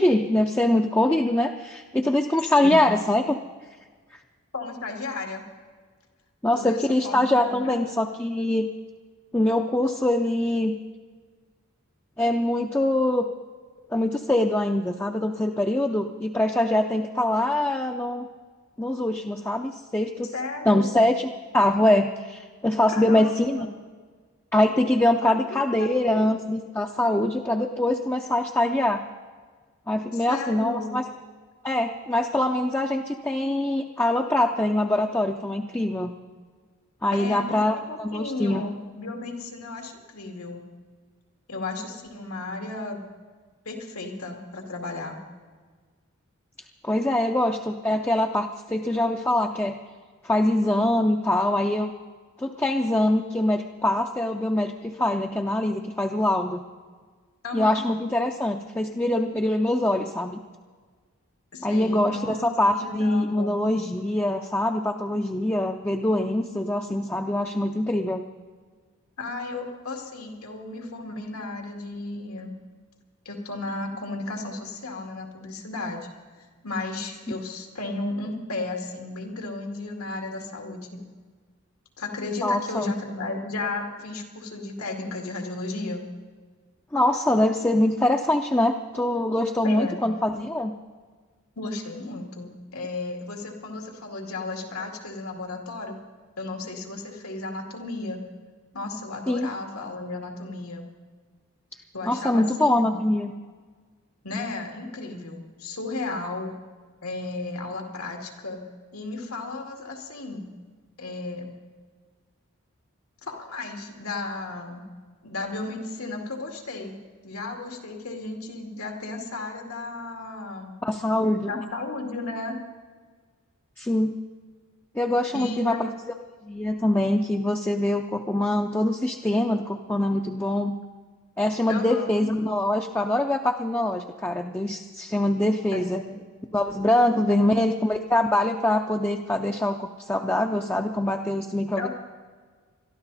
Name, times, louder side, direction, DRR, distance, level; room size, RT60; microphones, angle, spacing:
voice 1, 0.0-3.4 6.4-8.7 9.3-10.8 12.2-13.2 13.9-18.3 18.8-20.3 20.7-21.3 21.5-23.7 24.5-29.0 29.9-31.0 31.6-36.1 37.0-38.7 46.8-49.8 50.2-51.9 52.4-56.6 57.5-60.4 61.6-68.2 82.4-82.9 86.9-90.7 99.3-99.5 102.1-103.3 120.8-121.5 123.8-124.2 125.0-125.9 126.4-130.8 131.4-136.0 136.5-141.9, left 1 dB, 10° left, 2 dB, 0.5 m, -23 dB
voice 2, 4.5-5.4 6.5-8.0 20.3-21.0 22.9-23.7 25.2-26.3 30.1-31.0 37.1-40.6 41.5-43.0 43.7-45.2 57.4-57.9 61.5-63.5 69.2-72.6 73.2-76.1 76.6-81.0 82.0-86.0 89.6-90.0 91.6-96.0 96.4-98.2 98.7-100.8 101.9-102.9 104.2-106.5 107.0-108.6 108.9-110.4 111.0-111.5 113.3-114.8 115.2-116.9 117.2-120.8 121.4-122.6 125.3-125.8 131.7-132.2 135.7-136.2 137.3-137.6 141.8-141.9, left 3 dB, 90° left, 2 dB, 2.3 m, -34 dB
22.0 x 13.0 x 4.1 m, 1.5 s
head